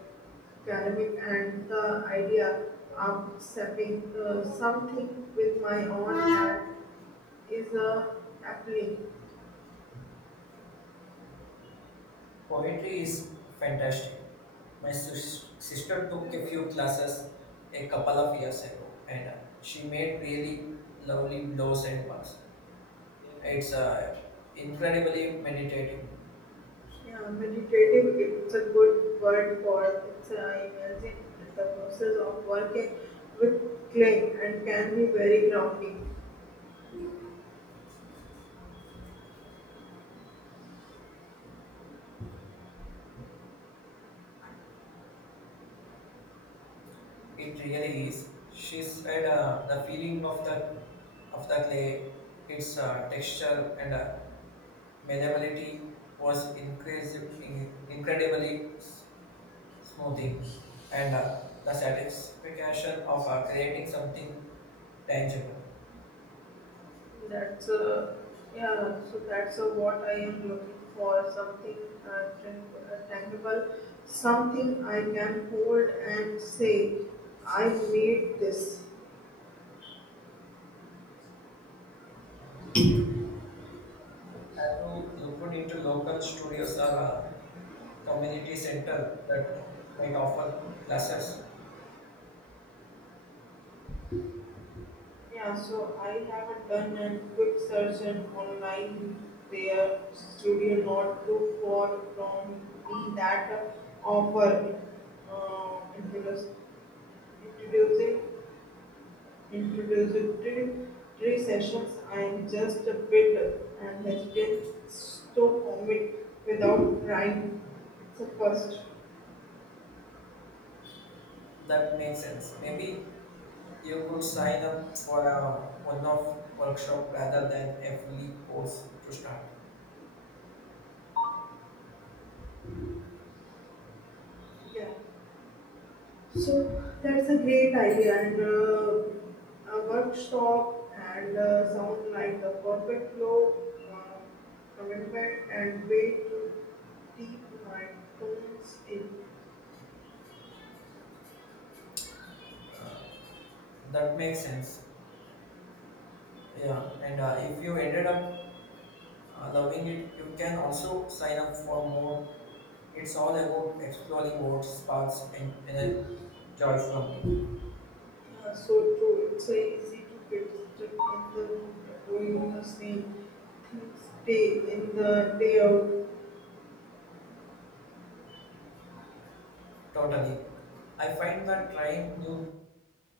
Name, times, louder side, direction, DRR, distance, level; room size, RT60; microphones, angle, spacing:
voice 1, 0.7-2.5 3.0-3.2 3.6-5.1 5.4-6.6 7.5-8.0 8.4-8.9 27.1-28.9 29.2-29.9 30.3-30.9 31.6-32.8 33.4-33.5 33.9-35.7 67.3-68.0 68.5-68.9 69.3-70.5 71.0-71.7 72.1-72.6 73.1-73.6 74.2-76.3 76.6-76.9 77.5-78.6 82.7-83.3 95.3-99.1 99.5-99.9 100.4-101.9 102.2-102.5 102.9-103.6 104.0-104.6 105.3-106.3 107.7-108.1 109.5-110.7 111.2-113.5 113.8-114.5 115.4-116.0 116.5-117.5 118.4-118.6 132.8-132.9 134.7-134.9 136.3-136.6 137.0-139.0 139.7-140.0 140.3-140.6 141.0-143.5 144.8-146.5 147.7-147.8 148.2-148.4 148.9-149.0 165.8-165.9 167.2-167.4 168.4-169.8 170.3-170.4 171.3-171.5 172.1-173.0 174.3-175.9, equal, 5° left, -4 dB, 0.5 m, -27 dB
voice 2, 6.1-6.7 9.9-10.0 11.4-11.8 12.5-13.2 13.6-14.1 14.8-17.2 17.7-19.4 19.6-20.6 21.0-22.3 23.2-24.1 24.5-26.1 43.1-43.2 44.4-44.5 47.4-48.2 48.5-50.8 51.3-52.0 52.5-54.1 55.0-55.8 56.2-59.0 60.0-61.4 61.6-64.3 65.1-65.5 79.8-80.0 84.5-87.3 88.0-89.6 90.0-90.5 90.9-91.3 102.8-103.1 114.3-114.4 120.8-121.0 121.6-123.1 123.8-126.2 126.5-129.4 131.2-131.4 134.6-134.8 150.3-150.7 152.0-153.5 153.8-154.8 156.5-158.6 159.3-162.2 162.9-165.9 166.6-167.2 171.0-171.2 172.3-172.5 178.3-178.4 179.9-180.4 181.0-182.5, left 1 dB, 65° left, -3 dB, 1.3 m, -32 dB
5.0 x 2.6 x 3.1 m, 0.95 s
head